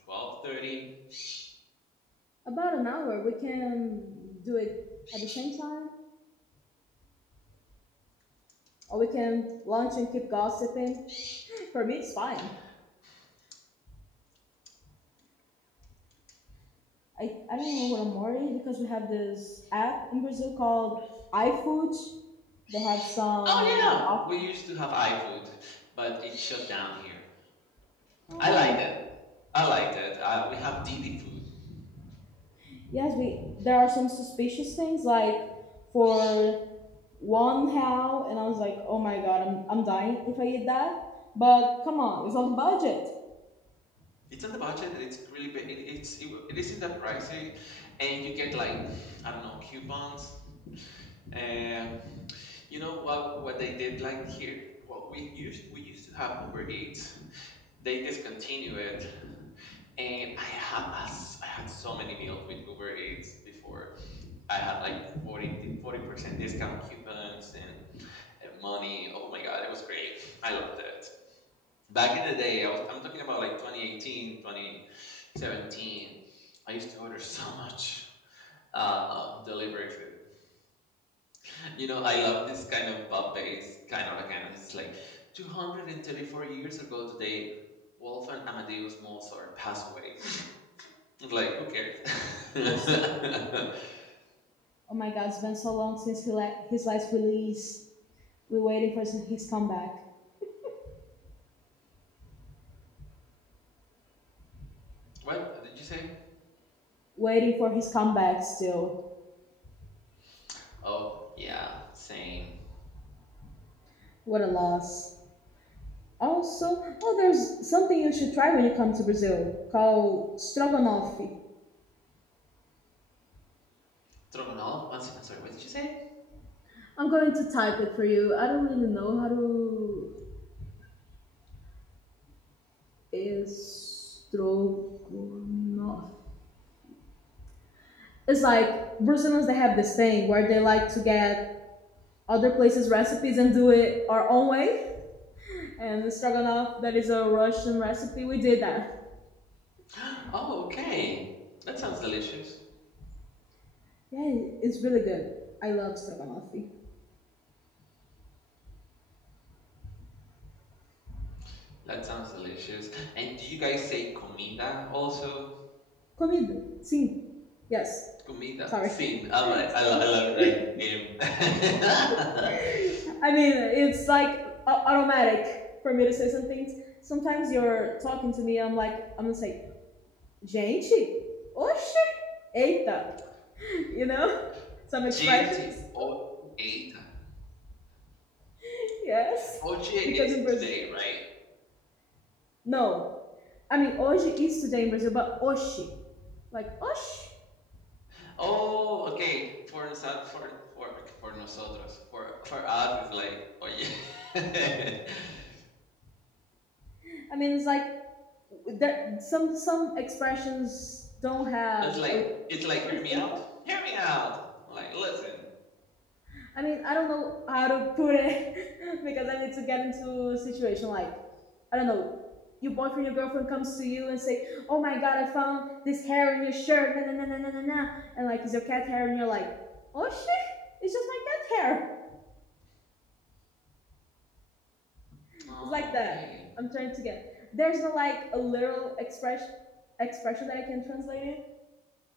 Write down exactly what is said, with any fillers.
twelve thirty. About an hour. We can do it at the same time, or we can lunch and keep gossiping. For me, it's fine. I, I don't know what I'm worried because we have this app in Brazil called iFood. They have Oh some yeah, off. we used to have iFood, but it shut down here. I like Oh, it. I like it. Uh, we have Didi food. yes, we. There are some suspicious things like for one how, and I was like, oh my god, I'm I'm dying if I eat that. But come on, it's on the budget. It's on the budget. It's really big. It, it's it, it isn't that pricey, and you get like I don't know coupons. Um, you know what what they did like here. What we used we used to have Uber Eats. They discontinue it, and I have a s- I had so many meals with Uber Eats before. I had like forty percent discount coupons and, and money. Oh my god, it was great. I loved it. Back in the day, I was I'm talking about like twenty eighteen, twenty seventeen. I used to order so much uh, delivery food. You know, I love this kind of pub-based kind of again. It's like two hundred thirty-four years ago today, Wolfgang Amadeus Mozart passed away. It's like, who cares? Oh my god, it's been so long since he la- his last release. We're waiting for his comeback. What did you say? Waiting for his comeback still. Oh, yeah, same. What a loss. Also, oh, there's something you should try when you come to Brazil called stroganoff. Trogonov? Once, I'm sorry, what did you say? I'm going to type it for you. I don't really know how to. Stroganoff. It's like Brazilians, they have this thing where they like to get other places' recipes and do it our own way. And the stroganoff, that is a Russian recipe. We did that. Oh, okay. That sounds delicious. Yeah, it's really good. I love stroganoff. That sounds delicious. And do you guys say comida also? Comida. Sim. Yes. Comida. Sorry. Sin. I like. I, lo- I love it. Right. Him. I mean, it's like a- automatic for me to say some things. Sometimes you're talking to me, I'm like, I'm gonna say, gente, oxi, eita, you know, some Gente, expressions. oh, eita. Yes, Oje because is in Brazil, today, right? no, I mean, hoje is today in Brazil, but oxi, like oxi, Oh, okay. For nosa- for for for nosotros, for for us, it's like, oh yeah. I mean, it's like there some some expressions don't It's have like a it's like hear me out, hear me out. Like listen. I mean, I don't know how to put it because I need to get into a situation like, I don't know, your boyfriend, your girlfriend comes to you and say, "Oh my God, I found this hair in your shirt," na na na na na na, na," and like it's your cat hair, and you're like, "Oh shit, it's just my cat hair." It's like Oh, that. okay. I'm trying to get. There's no like a literal expression expression that I can translate it.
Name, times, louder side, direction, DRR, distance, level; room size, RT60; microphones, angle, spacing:
voice 1, 0.1-1.6 5.1-5.6 11.1-11.6 12.4-12.7 13.0-13.2 17.6-18.1 22.7-23.2 23.5-27.2 28.3-28.9 29.5-31.8 32.8-33.0 33.3-33.4 36.1-36.4 44.4-50.3 50.6-54.6 54.9-63.3 63.6-66.8 67.1-71.0 71.9-80.1 81.4-87.4 88.0-90.4 90.8-90.9 91.2-94.1 105.2-106.1 110.2-111.1 111.4-112.5 124.3-125.9 149.9-151.2 151.6-152.6 161.4-165.5 168.3-170.5 170.8-173.1 183.7-183.8 185.1-185.7 185.9-186.1 186.6-187.1 189.4-190.3 190.6-191.2 198.1-200.9 201.2-205.6 211.8-212.2 212.5-213.3 213.7-214.3 214.7-215.5 235.4-236.4, left 2 dB, 70° left, 0 dB, 1.8 m, -33 dB
voice 2, 2.5-4.7 5.1-5.9 8.9-11.0 11.5-12.5 17.2-21.0 21.3-22.1 22.7-23.8 24.1-24.2 28.3-28.8 32.6-35.4 35.9-36.6 37.2-40.9 41.3-43.0 92.7-92.9 94.9-97.8 98.5-99.9 107.2-108.9 114.3-115.1 116.2-121.3 126.7-130.1 133.1-134.8 135.1-136.0 137.9-141.4 142.3-144.8 145.4-148.9 150.1-150.3 154.1-155.3 155.6-156.6 166.2-167.1 167.7-168.0 168.7-168.9 169.4-169.6 170.4-170.5 172.5-174.4 174.7-175.6 175.8-176.7 177.1-179.5 180.4-181.1 181.5-182.2 182.5-183.1 183.6-184.4 184.9-185.6 186.0-186.1 188.6-189.6 190.2-190.7 192.7-193.0 193.7-195.9 196.5-197.3 207.0-207.9 208.7-212.3 212.9-213.2 216.3-221.1 221.7-222.1 222.6-229.5 229.9-230.5 230.8-231.8 235.4-236.2 236.6-237.2 237.5-238.9 239.2-239.5 240.0-241.4, left 2 dB, 20° left, 3 dB, 0.7 m, -27 dB
10.0 x 6.8 x 2.5 m, 1.1 s
cardioid pair, 110°, 17 cm